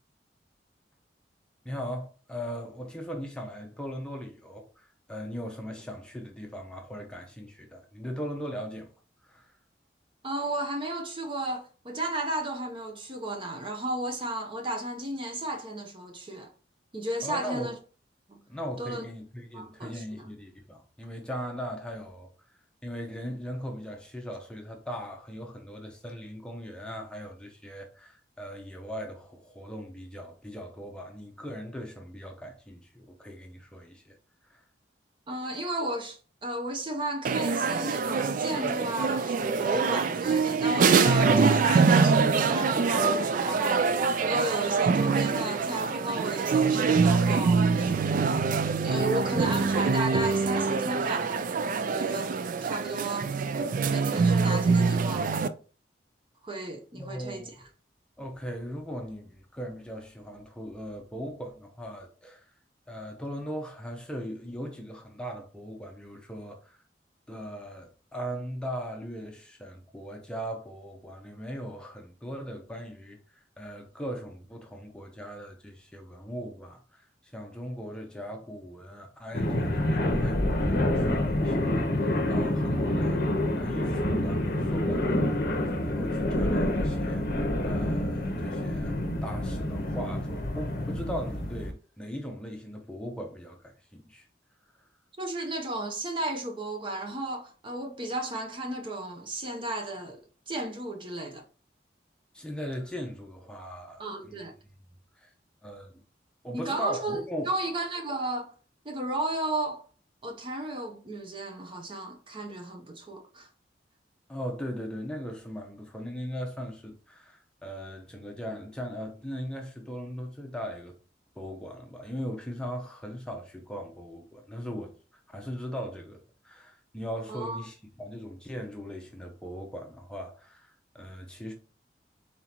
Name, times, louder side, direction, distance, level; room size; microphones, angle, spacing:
voice 1, 1.6-8.9 9.2-9.5 17.2-17.7 18.5-22.3 22.8-34.2 34.4-34.6 49.3-49.7 57.0-57.5 58.2-62.5 62.9-66.8 67.3-94.3 102.3-104.4 105.1-105.3 105.6-106.0 106.4-107.5 114.3-121.0 121.4-124.9 125.3-131.5, equal, 5° left, 0.6 m, -39 dB
voice 2, 10.2-16.5 16.9-17.7 18.3-18.4 18.8-19.0 19.5-20.3 35.3-48.1 48.8-51.4 51.7-53.4 53.8-55.3 56.4-57.5 95.2-101.4 104.0-104.6 106.5-108.5 108.8-109.8 110.2-113.5 127.3-127.6, right 1 dB, 30° right, 0.7 m, -34 dB
Crowded Café Ambience, 37.2-55.5, right 5 dB, 50° right, 0.3 m, -24 dB
sound 1, 79.3-91.7, left 1 dB, 55° left, 0.7 m, -27 dB
4.0 x 3.6 x 2.9 m
head